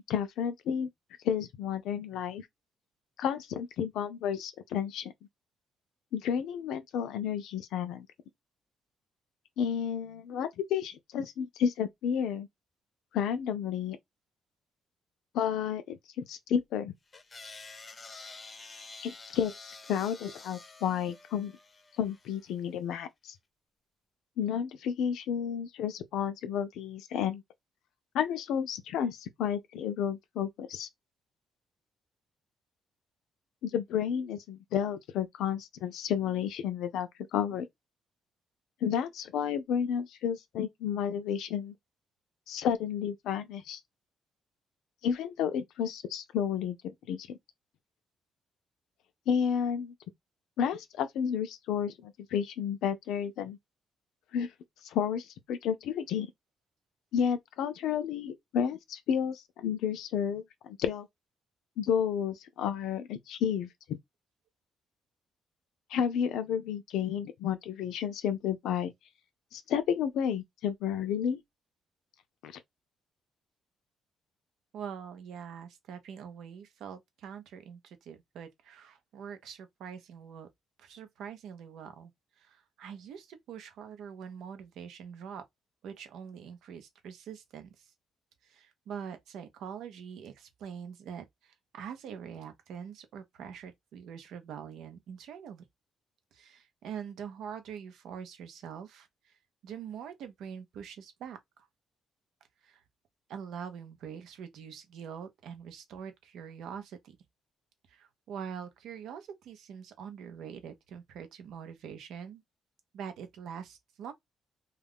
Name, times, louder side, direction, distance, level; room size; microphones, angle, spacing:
voice 1, 0.1-0.9 1.2-2.5 3.2-5.1 6.1-8.1 9.6-12.5 13.1-14.0 15.3-16.9 19.0-21.5 22.0-23.3 24.4-27.4 28.1-30.9 33.6-37.7 38.8-41.7 42.5-43.8 45.0-46.8 47.1-47.4 49.3-49.9 50.6-53.6 54.3-54.5 54.8-56.3 57.1-61.1 61.8-64.0 65.9-68.9 69.5-71.4 72.4-72.6, left 8 dB, 85° left, 0.5 m, -31 dB
sound 1, 17.1-22.5, left 3 dB, 30° left, 0.6 m, -49 dB
voice 2, 74.7-80.5 80.8-82.1 82.4-85.4 85.8-87.9 88.4-95.6 96.3-99.3 99.6-101.4 102.6-102.8 103.3-107.2 107.9-112.4 112.9-114.1, right 7 dB, 80° right, 0.6 m, -44 dB
2.3 x 2.3 x 3.4 m
cardioid pair, 90°, 0 cm